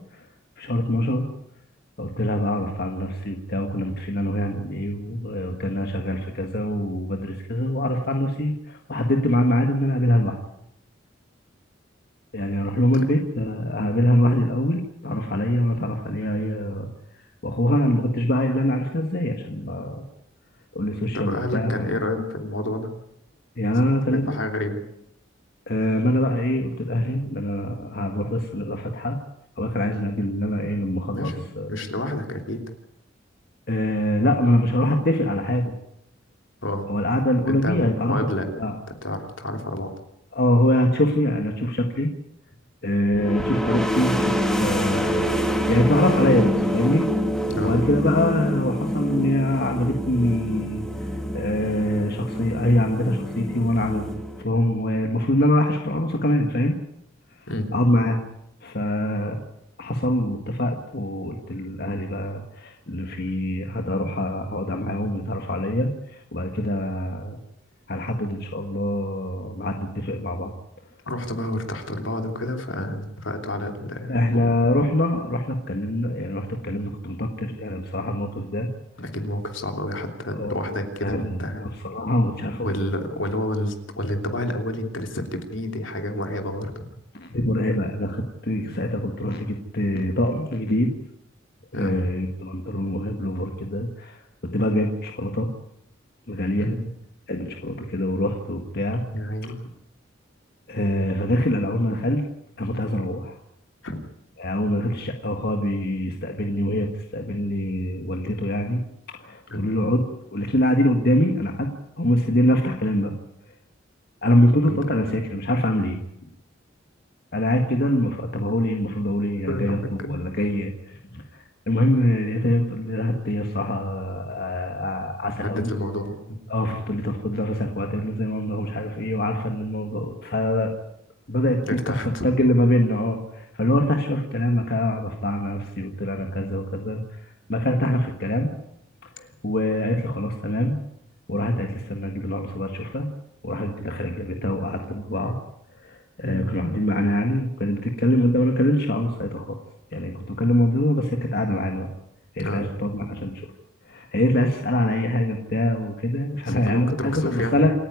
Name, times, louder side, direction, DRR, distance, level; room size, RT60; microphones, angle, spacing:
voice 1, 0.6-1.3 2.0-10.4 12.3-16.9 17.4-20.0 20.7-22.0 23.6-24.3 25.7-29.2 29.6-31.7 33.7-35.7 36.9-38.2 38.6-38.7 40.3-42.1 42.8-45.3 45.7-47.1 47.6-54.1 54.4-56.7 57.7-58.2 58.6-59.4 59.8-67.4 67.9-70.5 74.1-78.7 80.4-80.7 81.0-82.8 87.1-90.9 91.7-95.5 96.3-96.7 97.3-99.0 100.7-102.2 102.6-103.4 104.4-108.8 109.2-110.0 110.3-111.7 112.0-113.1 114.2-116.0 117.3-119.8 120.1-121.2 121.7-125.7 126.5-130.7 131.3-138.5 139.2-140.8 141.3-143.1 143.4-145.4 145.8-149.6 149.9-151.9 152.3-153.3 153.9-157.7, left 1 dB, 55° left, 3 dB, 1.8 m, -24 dB
voice 2, 21.1-22.9 24.1-24.8 31.1-31.4 31.7-32.6 36.6-36.9 37.5-38.7 39.0-39.9 47.5-47.7 57.5-57.7 71.0-74.4 79.0-81.6 82.6-86.7 88.6-88.7 91.7-92.0 96.6-96.8 99.1-99.6 103.8-104.0 109.5-109.6 114.7-114.8 119.5-120.2 125.4-126.2 131.6-132.3 146.2-146.4 152.4-152.7 156.5-157.6, left 1 dB, 80° left, 4 dB, 3.2 m, -29 dB
sound 1, 43.1-54.7, equal, 5° left, 1.5 m, -26 dB
28.0 x 10.0 x 9.7 m, 0.78 s
head